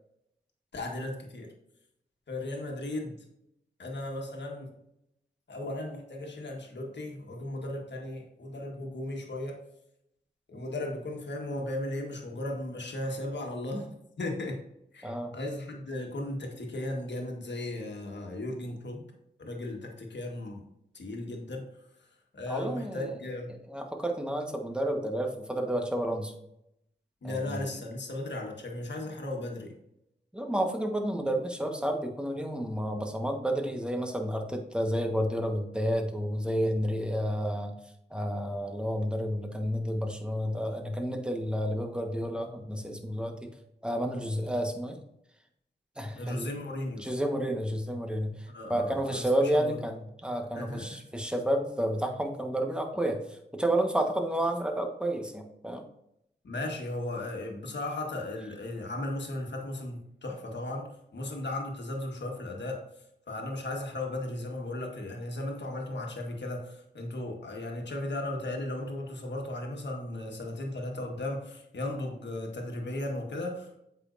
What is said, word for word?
تعديلات كتير في ريال مدريد. انا مثلا اولا محتاج اشيل انشيلوتي واجيب مدرب تاني، مدرب هجومي شويه، المدرب يكون فاهم هو بيعمل ايه، مش مجرد ممشيها سايبها على الله. اه. عايز حد يكون تكتيكيا جامد زي آه، يورجن كلوب، راجل تكتيكيا تقيل جدا. آه، محتاج. والله انا فكرت ان هو انسب مدرب للريال في الفتره دي هو تشابي الونسو لا لا، يعني. لسه لسه بدري على تشافي، مش عايز احرقه بدري. لا، ما هو فكرة برضه المدربين الشباب ساعات بيكونوا ليهم بصمات بدري، زي مثلا أرتيتا، زي جوارديولا بالبدايات، وزي إنري آه آه اللي هو المدرب اللي كان ندي برشلونة ده، اللي كان ندي ل- لبيب جوارديولا، ناسي اسمه دلوقتي. آه مانو جوز آه اسمه إيه؟ جوزيه مورينيو. جوزيه مورينو جوزيه مورينو آه، فكانوا في آه، الشباب سبيشال يعني، وان. كان آه كانوا في, الش- في الشباب بتاعهم كانوا مدربين أقوياء. وتشابي ألونسو أعتقد إن هو عامل أداء كويس يعني، فاهم؟ ماشي. هو آه، بصراحة ت- ال- عمل الموسم اللي فات موسم تحفة طبعا. الموسم ده عنده تذبذب شوية في الأداء، فأنا مش عايز أحرقه بدري زي ما بقول لك، يعني زي ما أنتوا عملتوا مع تشافي كده. أنتوا يعني تشافي ده أنا بيتهيألي لو أنتوا كنتوا صبرتوا عليه مثلا سنتين ثلاثة قدام ينضج آه، تدريبيا وكده،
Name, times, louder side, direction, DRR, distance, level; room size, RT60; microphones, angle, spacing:
voice 1, 0.7-1.5 2.3-3.2 3.8-4.7 5.5-9.6 10.5-14.6 14.9-19.0 19.4-20.6 20.9-21.7 22.0-23.6 27.2-29.8 46.2-47.1 48.5-49.8 50.5-51.0 56.4-62.8 63.3-73.8, left 1 dB, 75° left, 1 dB, 1.6 m, -36 dB
voice 2, 15.0-15.3 22.5-23.2 23.7-26.4 27.2-27.6 30.3-37.7 38.1-43.5 43.8-45.0 46.0-46.5 47.0-55.9, equal, 5° right, 3 dB, 1.3 m, -30 dB
8.0 x 5.5 x 2.6 m, 0.80 s
cardioid pair, 55°, 19 cm